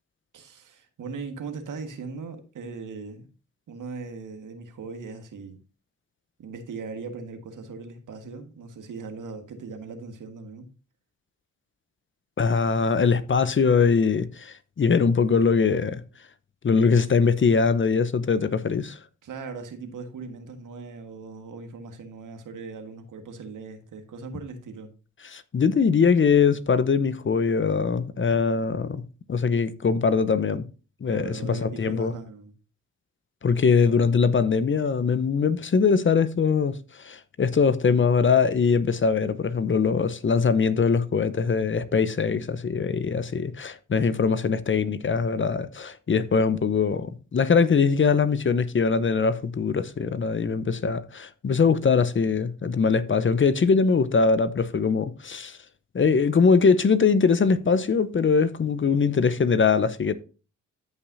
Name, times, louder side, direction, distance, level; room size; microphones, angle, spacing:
voice 1, 0.3-3.3 3.7-5.6 6.4-10.7 19.2-24.9 31.1-32.5 44.3-44.5, right 4 dB, 65° right, 1.6 m, -39 dB
voice 2, 12.4-16.0 16.6-19.0 25.3-29.0 29.3-30.7 31.0-32.1 33.4-55.6 55.9-60.1, left 5 dB, 35° left, 0.8 m, -22 dB
14.0 x 5.6 x 2.7 m
supercardioid pair, 55°, 33 cm